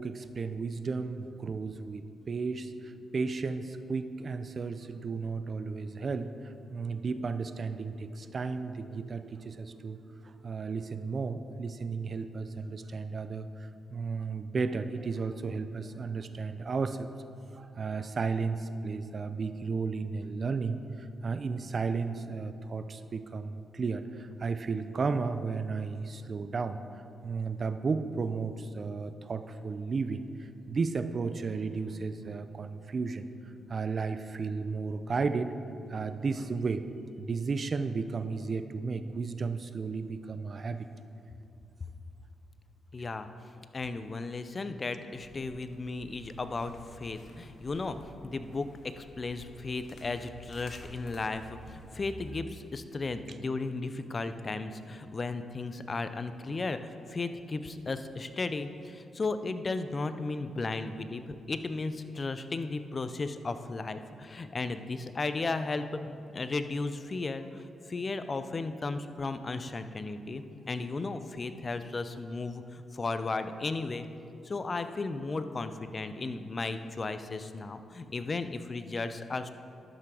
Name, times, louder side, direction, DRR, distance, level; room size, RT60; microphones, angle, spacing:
voice 1, 0.0-10.0 10.4-17.1 17.5-26.8 27.2-33.3 33.7-35.5 35.9-36.8 37.2-40.9, right 4 dB, 50° right, 10 dB, 0.5 m, -34 dB
sound 1, 5.7-11.2, right 1 dB, 90° right, 1.7 m, -62 dB
voice 2, 42.9-48.0 48.2-74.1 74.4-79.5, left 3 dB, 40° left, 10 dB, 0.5 m, -35 dB
sound 2, 45.1-52.3, left 1 dB, 75° left, 1.3 m, -51 dB
11.5 x 5.9 x 4.8 m, 2.6 s
cardioid pair, 70°, 0 cm